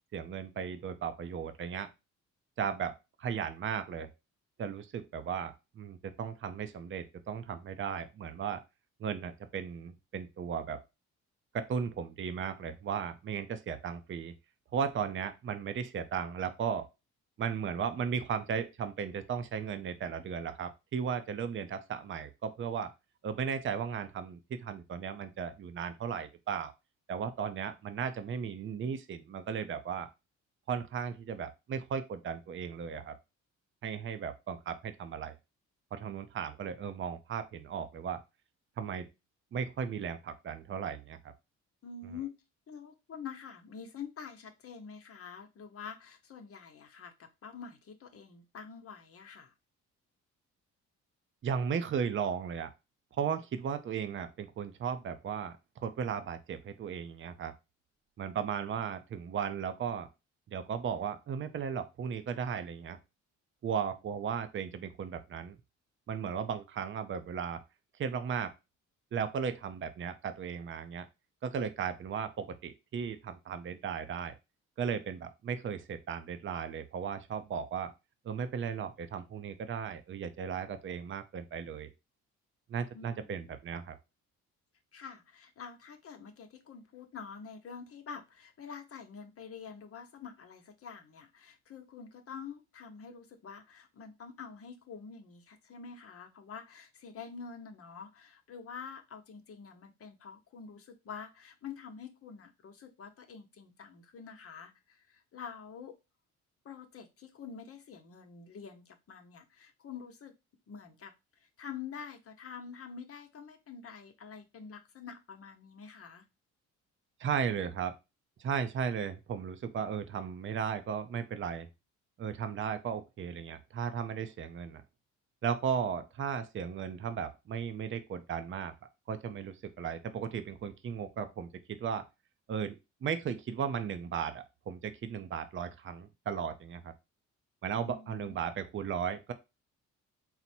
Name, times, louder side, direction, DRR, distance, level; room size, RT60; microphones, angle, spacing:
voice 1, 0.1-1.9 2.6-4.1 4.6-8.6 9.0-10.8 11.5-14.3 14.7-16.9 17.4-22.9 23.2-26.7 27.1-30.1 30.7-33.1 33.8-35.3 35.9-38.2 38.8-39.1 39.5-41.3 51.4-52.7 53.1-57.5 58.2-60.1 60.5-63.0 63.6-65.6 66.1-67.6 68.0-68.5 69.1-71.1 71.4-74.3 74.8-77.9 78.2-81.9 82.7-84.0 117.2-118.0 118.4-121.7 122.2-124.8 125.4-128.7 129.1-132.1 132.5-132.8 133.0-136.9 137.6-139.3, right 7 dB, 40° right, 9 dB, 0.6 m, -36 dB
voice 2, 41.8-42.3 42.7-49.5 82.9-83.3 84.9-106.0 106.6-110.4 110.7-116.3 137.8-138.5, left 6 dB, 50° left, 6 dB, 0.9 m, -47 dB
4.1 x 2.1 x 4.3 m, 0.24 s
cardioid pair, 90°, 30 cm